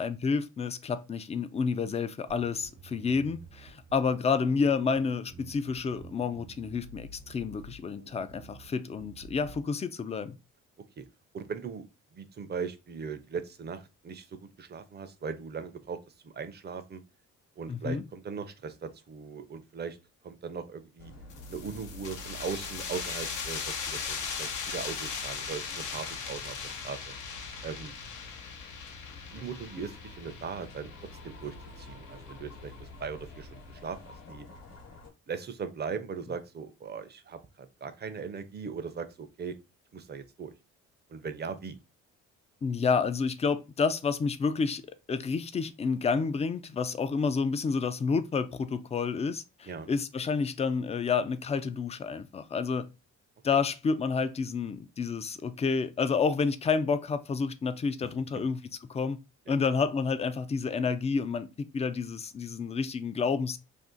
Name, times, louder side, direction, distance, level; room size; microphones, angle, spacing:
voice 1, 0.0-10.4 17.7-18.0 42.6-44.8 45.1-52.9 53.4-58.6 58.9-59.2 59.5-63.6, left 5 dB, 20° left, 0.3 m, -29 dB
sound 1, 2.3-9.7, right 3 dB, 75° right, 0.8 m, -51 dB
voice 2, 11.3-11.9 12.1-14.3 14.6-16.0 16.2-17.0 17.6-20.0 20.2-21.1 21.5-27.0 27.6-27.9 29.3-30.9 31.2-34.0 34.3-34.4 35.3-39.5 39.9-40.5 41.1-41.8 49.7-49.9 59.5-59.6, right 6 dB, 35° right, 0.5 m, -39 dB
sound 2, 21.0-35.1, left 2 dB, 50° left, 1.1 m, -48 dB
sound 3, 21.3-32.6, left 6 dB, 80° left, 0.8 m, -39 dB
2.6 x 2.4 x 3.6 m
cardioid pair, 90°, 30 cm